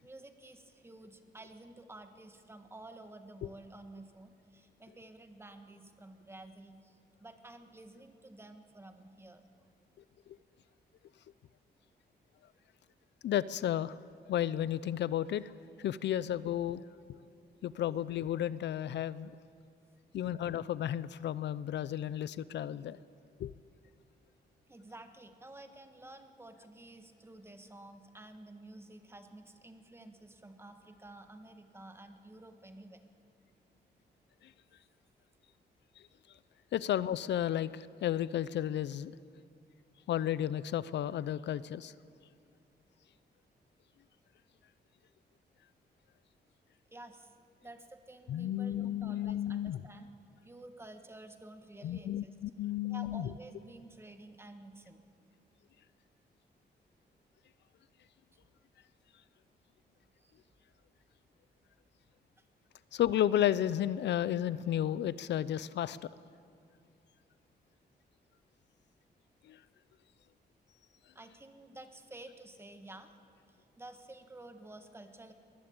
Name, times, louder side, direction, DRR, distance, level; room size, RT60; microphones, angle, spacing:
voice 1, 0.0-9.4 24.7-33.0 46.9-47.4 47.6-50.1 50.4-52.3 52.8-55.1 60.2-60.4 62.4-62.5 71.1-73.2 73.5-75.3, right 2 dB, 15° right, 7 dB, 1.6 m, -52 dB
voice 2, 13.2-13.9 14.3-15.5 15.8-16.8 17.6-19.3 20.1-23.0 23.4-23.5 36.7-39.1 40.1-41.9 48.3-49.8 51.8-53.3 62.9-66.1 69.5-69.6, left 11 dB, 85° left, 17 dB, 0.6 m, -32 dB
22.5 x 20.0 x 8.8 m, 2.5 s
wide cardioid pair, 140°, 18 cm